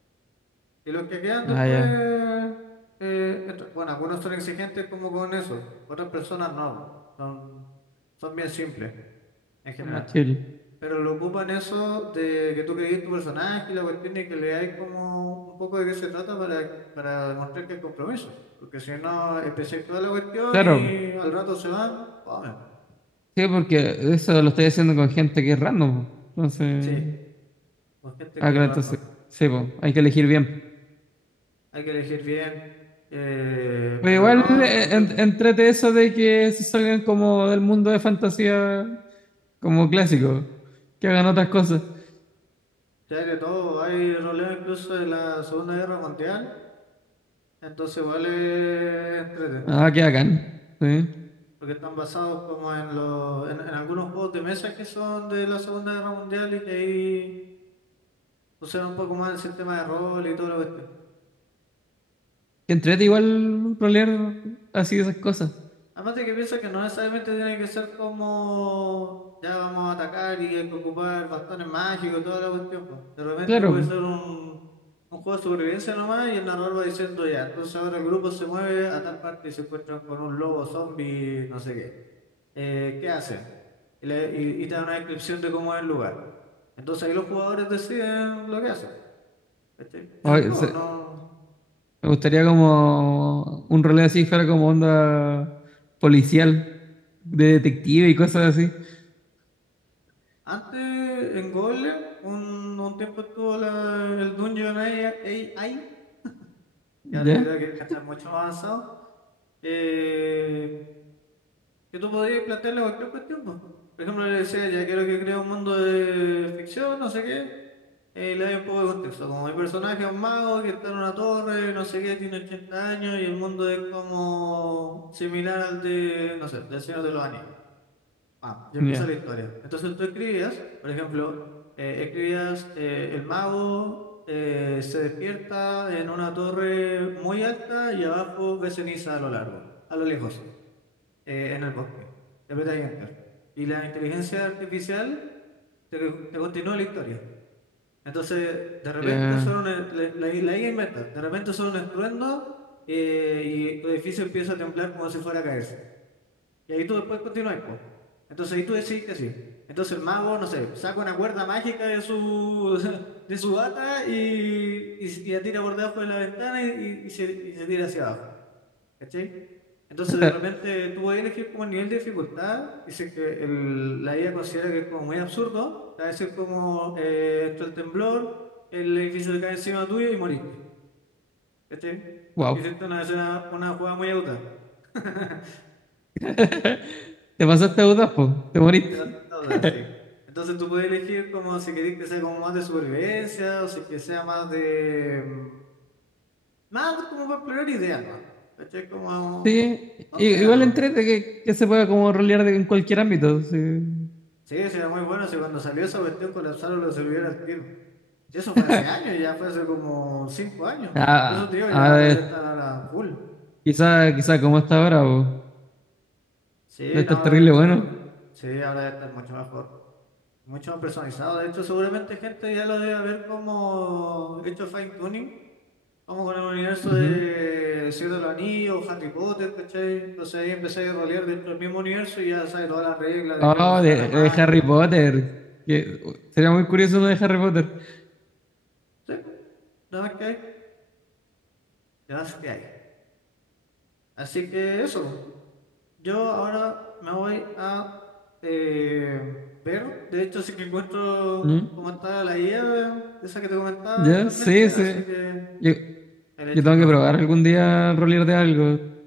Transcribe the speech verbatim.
Y los que quedan Ah, ya. después, eh, entran. Bueno, algunos son exigentes como con eso, otras personas no, son, son bien simples en Son más general. chill. Pero lo ocupan eso de que tú crees tu personaje y la cuestión y que le hay como un poco de qué se trata para, para demostrar que hay compromiso. Porque si no, empecé toda la cuestión Claro. y al rato se van, fome. Sí, porque eso lo estoy haciendo con gente que es random, po. Entonces. Sí, con gente Ah, que es claro, entonces. random. Sí, pues, hay que elegir bien. Hay que elegir bien, eh, Pero pero igual no, eh, en- súper. entrete eso de que se salgan como del mundo de fantasía como clásico, que hagan otras cosas. Ya hay de todo, hay roleo incluso de la Segunda Guerra Mundial, entonces igual es entretenido. Ah, qué bacán. Sí. Porque están basados como en, los, en, en algunos juegos de mesa que son de la Segunda Guerra Mundial y que ahí usan un poco más el sistema de rol y todo lo que esté. Que entrete igual rolear así esas cosas. Además de que piensa que no necesariamente tiene que ser como ya vamos a atacar y hay que ocupar bastones mágicos y toda la cuestión, pues. De repente Claro, puede ser un, un juego de supervivencia nomás y el narrador va diciendo ya, entonces ahora el grupo se mueve a tal parte y se encuentran con un lobo zombie, no sé qué. Eh, ¿qué hacen? Y, le- y- y te da una descripción de cómo es el lugar. Entonces ahí los jugadores deciden lo que hacen. ¿Cachai? Eso es Ay, todo, se- no. me gustaría como un roleo así fuera como onda policial, de detective y cosas así. Antes en Golem, un, un tiempo estuvo la- el Dungeon A I, que ahora yo ¿Ya? creo que, que está mucho más avanzado, eh, que tú podías plantearle cualquier cuestión, pues. Por ejemplo, le decía, ya quiero que cree un mundo de ficción, no sé qué, eh, le doy un poco de contexto, como mi personaje es un mago que está en una torre, no sé qué, tiene ochenta años y el mundo es como similar al de, no sé, del Señor de los Anillos. Ah, ya empieza Ya. la historia. Entonces tú escribías, por ejemplo, eh, escribías eh, el mago eh, se despierta en una torre muy alta y abajo ve ceniza a lo largo, a lo lejos, eh, en el bosque. Le apretas Enter. Y la inteligencia artificial te, te continúa la historia. Entonces, de repente Ya. son una- la, la, la I A inventa, de repente son un estruendo eh, y tu edificio empieza a temblar como si fuera a caerse. Y ahí tú después continúas, po. Entonces ahí tú decís que sí. Entonces el mago, no sé, saca una cuerda mágica de su, de su bata y, y, y la tira por debajo de la ventana y, y se, y se tira hacia abajo. ¿Cachai? Entonces de repente tú puedes elegir como el nivel de dificultad, y si es que el- la I A considera que es como muy absurdo, te va a decir como eh, entra el temblor, el edificio te cae encima tuyo y moriste. ¿Cachai? Porque Wow. hiciste una, escena- una jugada muy aguda. Te pasaste a Udaz, po. Te moriste. Todas, sí. Entonces tú puedes elegir como si querés que sea como más de supervivencia o si que sea más de... mm, más como para explorar ideas, ¿no? ¿Cachai? Como... Sí, i- Ok, igual ¿no? entrete que, que se pueda como rolear de- en cualquier ámbito. Sí. Sí, sí, era muy bueno. Si cuando salió esa cuestión colapsaron los servidores al tiro. Y eso fue hace años, ya fue hace como cinco años. Por eso, Ah, tío, ya a ahora ya ver, está a la full. quizá, quizá como está ahora, po. Debe Sí, no, estar ahora terrible bueno. está... Sí, ahora está mucho mejor. Mucho más personalizado. De hecho, seguramente gente ya lo debe haber como hecho fine tuning, como con el universo Ujú. de Señor de los Anillos, Harry Potter, ¿cachai? Entonces ahí empecé a rolear dentro del mismo universo y ya sabes todas las reglas de cómo Oh, funciona la de, de Harry magia. Potter. Que, sería muy curioso uno de Harry Potter. Sí, nada más que hay, nada más que hay. Así que eso. Yo ahora me voy a eh, ver, de hecho, si que encuentro cómo ¿Mm? está la I A, esa que te comentaba ¿Ya? Sí, anteriormente, sí. así que Yo, ahí le yo echo tengo un que probar ojo. algún día rolear de algo.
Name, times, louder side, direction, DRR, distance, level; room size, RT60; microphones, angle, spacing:
voice 1, 0.9-2.6 3.0-6.8 7.2-7.6 8.2-8.9 9.6-10.0 10.8-16.7 17.0-18.3 18.7-22.6 26.8-27.0 28.0-29.0 31.7-32.6 33.1-35.1 43.1-46.5 47.6-49.6 51.6-57.3 58.6-60.8 66.0-69.1 69.4-74.6 75.1-81.9 82.5-83.5 84.0-86.1 86.8-88.9 89.9-91.3 100.5-105.8 107.1-108.8 109.6-110.8 111.9-113.6 114.0-117.5 118.1-127.5 128.4-131.3 131.8-134.0 134.3-139.6 139.9-140.4 141.3-141.8 142.5-143.1 143.6-145.2 145.9-147.2 148.0-152.4 152.9-155.7 156.7-157.8 158.3-159.3 159.7-163.0 163.3-168.2 169.0-169.3 169.9-175.7 176.0-178.3 178.7-180.4 181.7-182.0 182.4-184.4 185.0-185.6 188.9-189.0 189.3-189.9 190.3-195.6 196.7-198.2 198.6-199.5 200.1-200.7 204.5-207.7 208.3-210.9 211.3-213.2 216.8-217.9 218.4-219.6 220.5-225.3 226.1-234.7 239.1-239.2 239.9-240.4 242.1-242.6 244.2-245.2 246.0-246.7 247.0-247.9 248.4-249.4 249.6-251.5 251.8-255.4 256.4-256.9, left 2 dB, 80° left, 6 dB, 3.2 m, -27 dB
voice 2, 1.4-1.9 9.8-10.4 20.5-20.9 23.4-26.1 26.4-27.2 28.4-28.8 29.4-30.5 34.0-39.0 39.6-40.4 41.0-41.8 49.7-50.4 50.8-51.1 62.7-65.5 73.5-73.9 90.2-90.7 92.0-95.5 96.0-96.6 97.2-98.7 107.1-107.5 128.8-129.1 149.0-149.5 170.1-170.3 182.4-182.6 186.2-187.1 187.4-188.9 189.5-189.7 199.4-199.8 200.2-204.1 208.6-208.8 210.9-211.4 211.7-212.2 213.7-215.3 216.9-217.9 226.9-227.2 233.4-235.3 235.7-237.7 251.4-251.7 254.0-255.0 255.6-255.8 256.5-258.8, equal, 5° left, 12 dB, 0.8 m, -18 dB
27.5 x 20.0 x 8.6 m, 1.2 s
head